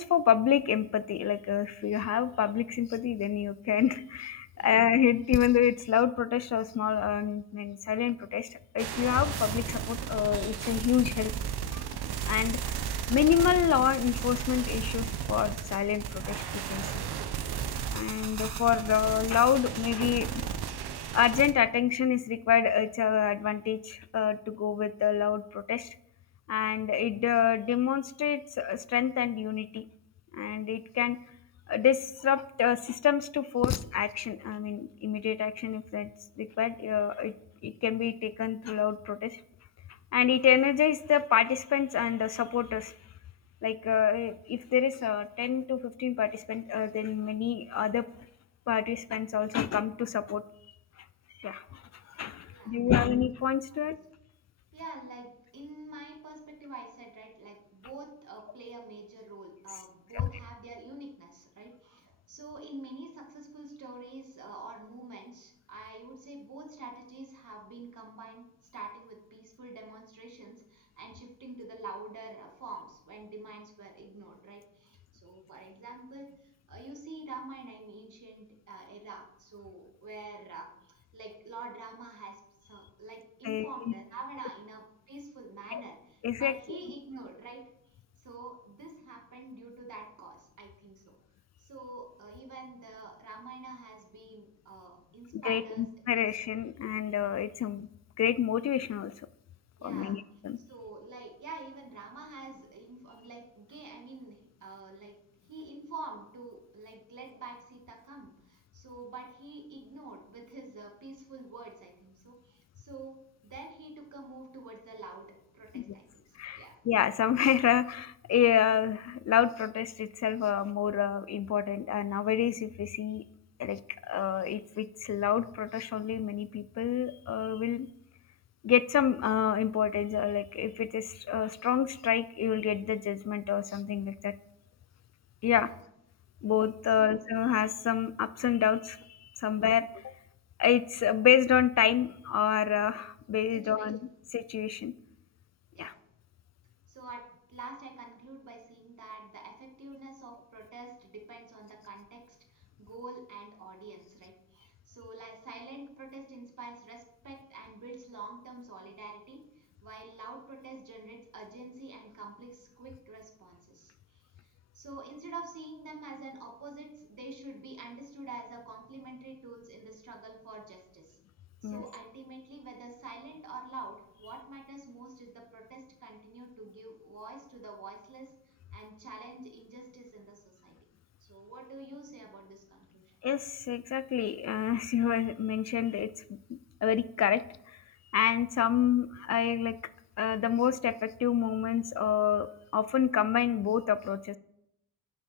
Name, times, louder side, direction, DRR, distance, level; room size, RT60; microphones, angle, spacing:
voice 1, 0.0-11.3 11.7-12.0 12.3-12.8 13.1-17.0 17.9-20.5 21.1-26.0 26.5-29.8 30.3-31.2 31.7-36.1 36.4-37.3 37.6-39.4 40.1-42.9 43.6-48.1 48.7-50.4 51.4-51.8 52.1-54.0 60.1-60.2 83.4-83.7 85.7-85.8 86.2-86.5 95.3-97.9 98.2-99.1 99.8-100.6 115.7-115.8 116.4-123.2 123.6-127.9 128.6-134.3 135.4-135.7 136.4-139.0 139.4-140.0 140.6-144.0 144.3-144.9 145.8-145.9 171.6-171.8 183.2-186.1 186.5-187.4 188.1-189.7 190.2-192.5 192.7-194.4, left 10 dB, 40° left, 18 dB, 0.4 m, -28 dB
sound 1, 8.8-21.5, right 8 dB, 60° right, 0.9 m, -34 dB
voice 2, 52.5-53.0 53.7-53.9 54.7-55.3 55.5-82.4 82.7-87.6 88.2-91.2 91.6-95.9 97.6-97.7 99.8-100.2 100.7-105.2 105.5-113.1 113.4-116.3 116.5-116.8 135.7-135.8 136.9-137.2 143.5-143.9 145.7-146.0 146.9-147.2 147.5-164.5 164.7-171.2 171.6-178.3 178.7-180.4 180.6-180.7 181.3-183.2, right 3 dB, 40° right, 3 dB, 2.1 m, -47 dB
10.0 x 5.5 x 4.4 m, 0.78 s
cardioid pair, 80°, 44 cm